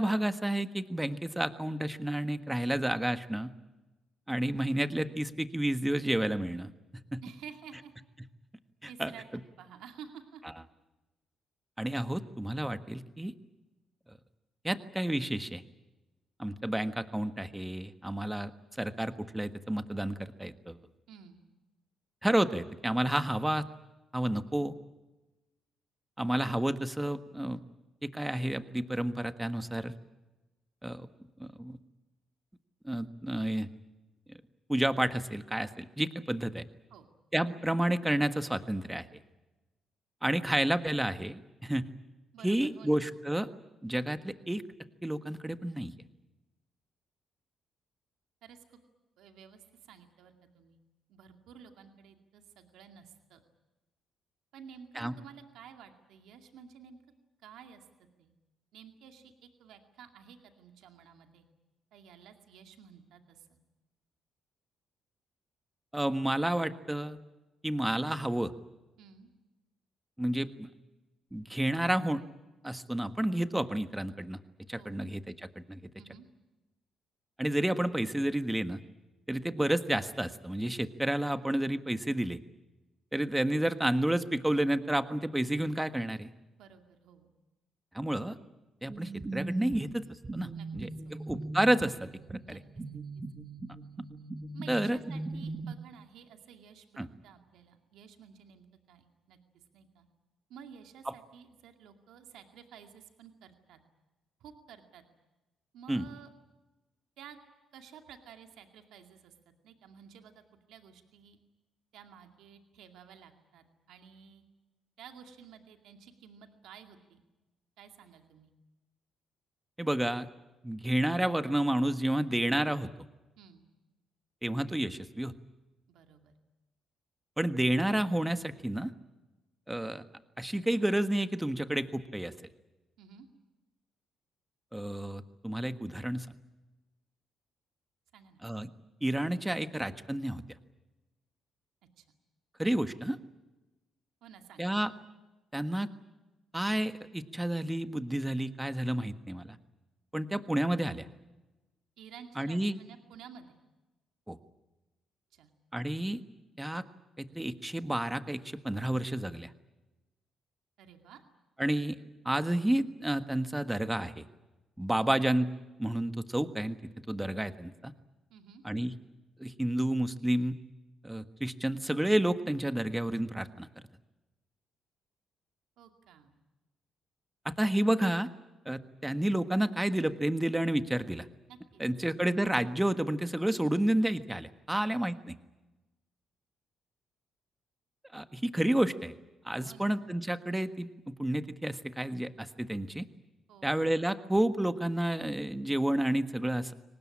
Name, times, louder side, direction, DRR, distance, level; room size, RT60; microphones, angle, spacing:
voice 1, 0.0-3.5 4.3-6.7 7.1-7.2 9.0-9.1 11.8-13.3 14.6-15.6 16.4-18.5 18.8-20.8 22.2-23.6 24.1-24.7 26.2-27.6 28.0-29.9 30.8-31.1 31.4-31.8 32.8-33.7 34.3-34.4 34.7-36.6 37.3-39.0 40.2-41.8 42.4-43.5 43.8-44.6 45.0-45.9 54.9-55.1 65.9-67.2 67.6-68.5 70.2-70.7 71.3-72.2 72.6-74.4 74.7-75.2 75.5-75.8 77.4-78.8 79.3-82.4 83.1-86.3 87.9-88.4 88.8-90.0 90.3-90.9 91.3-92.6 94.7-95.0 97.0-97.1 101.1-101.2 105.9-106.1 119.8-120.3 120.6-122.9 124.4-125.3 127.4-128.9 129.7-130.0 130.4-132.3 134.7-136.3 138.4-138.7 139.0-140.4 142.6-143.2 144.6-144.9 145.5-145.9 146.5-149.6 150.1-151.0 152.4-152.7 154.3-154.4 155.7-156.2 156.6-156.8 157.2-159.5 161.6-162.0 162.2-164.2 164.8-165.5 165.8-166.8 167.1-167.9 168.6-168.9 169.4-170.6 171.0-173.7 177.4-178.3 178.6-181.2 181.8-185.3 188.1-189.1 189.4-193.0 193.6-196.7, right 1 dB, 10° right, 10 dB, 1.5 m, -30 dB
voice 2, 7.2-7.9 8.9-9.3 9.6-10.4 21.1-21.4 36.9-37.1 42.3-43.0 48.4-48.8 49.2-50.8 51.1-53.4 54.5-57.0 57.4-57.8 58.2-58.3 58.7-61.4 61.9-63.6 69.0-69.3 74.8-75.0 76.0-76.3 86.5-87.3 90.5-90.7 91.0-91.3 92.5-92.6 92.9-93.2 94.5-100.0 100.5-103.8 104.4-105.0 105.7-106.3 107.2-107.4 107.7-109.3 109.6-111.4 111.9-114.4 115.0-117.2 117.8-118.5 123.4-123.6 125.9-126.3 133.0-133.3 138.1-138.4 142.0-142.1 144.2-144.8 152.0-153.6 155.3-155.5 160.8-161.2 165.0-165.2 168.3-168.6 175.8-176.3 181.5-181.8 184.7-185.0 189.6-190.0 193.5-193.8, right 7 dB, 85° right, 5 dB, 2.3 m, -52 dB
sound 1, 88.9-95.7, right 2 dB, 25° right, 2.0 m, -39 dB
24.0 x 19.0 x 10.0 m, 1.1 s
cardioid pair, 90°, 0 cm